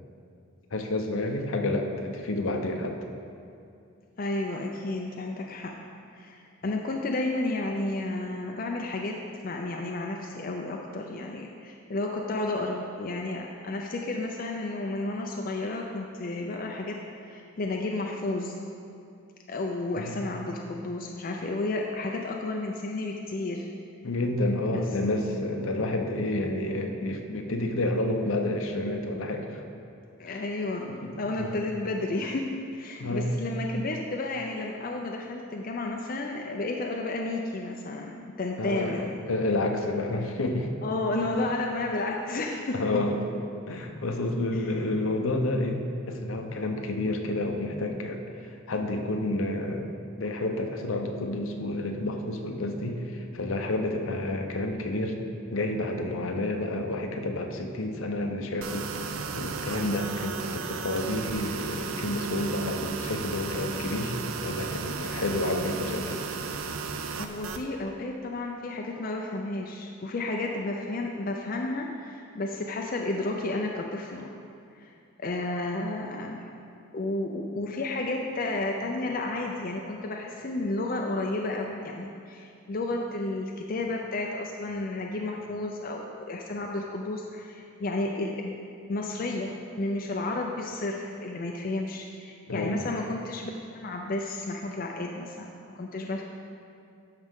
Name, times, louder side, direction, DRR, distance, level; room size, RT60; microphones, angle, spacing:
voice 1, 0.7-3.0 6.6-6.7 20.0-20.2 24.0-29.6 30.3-30.4 31.0-31.1 31.4-31.5 33.0-33.3 38.6-40.7 41.2-41.3 42.7-43.2 43.7-48.2 48.7-49.9 50.2-55.2 55.5-64.1 64.4-66.2 92.5-92.9, left 2 dB, 75° left, 4 dB, 0.7 m, -30 dB
voice 2, 4.2-5.7 6.1-9.2 9.4-17.0 17.3-18.7 19.5-23.7 24.7-24.8 30.2-32.5 32.7-39.2 40.8-43.0 44.5-44.8 67.2-74.3 74.7-74.9 75.2-76.5 76.9-88.6 88.9-96.2, left 2 dB, 45° left, 1 dB, 0.4 m, -32 dB
sound 1, 58.6-67.6, right 5 dB, 75° right, 0.5 m, -35 dB
12.0 x 5.0 x 3.6 m, 2.4 s
head